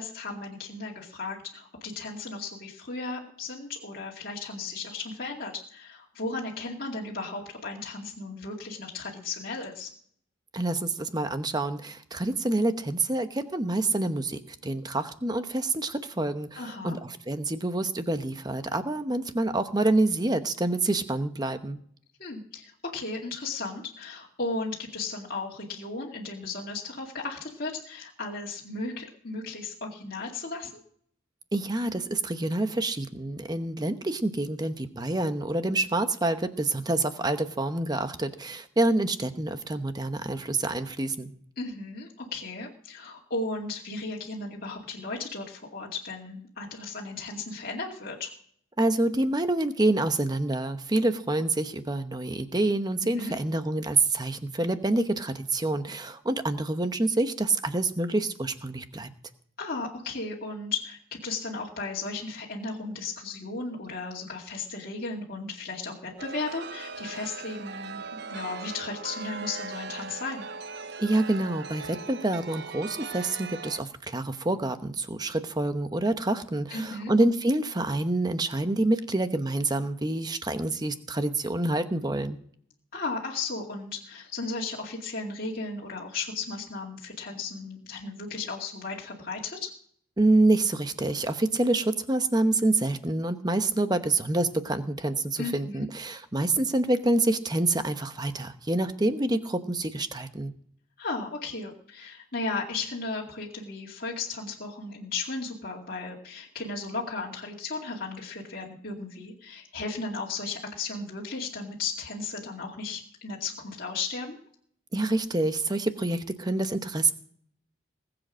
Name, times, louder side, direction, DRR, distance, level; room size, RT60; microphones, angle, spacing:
voice 1, 0.0-9.9 16.6-17.0 22.2-30.7 41.6-48.3 53.1-53.3 59.6-70.5 76.7-77.1 82.9-89.7 95.4-95.9 101.0-114.4, left 3 dB, 45° left, -4 dB, 2.3 m, -35 dB
voice 2, 10.5-21.8 31.5-41.3 48.8-59.1 71.0-82.4 90.2-100.5 114.9-117.1, right 2 dB, 20° right, 9 dB, 1.0 m, -27 dB
Chime, 66.2-73.8, right 4 dB, 55° right, 0.6 m, -39 dB
20.0 x 7.9 x 6.3 m, 0.62 s
head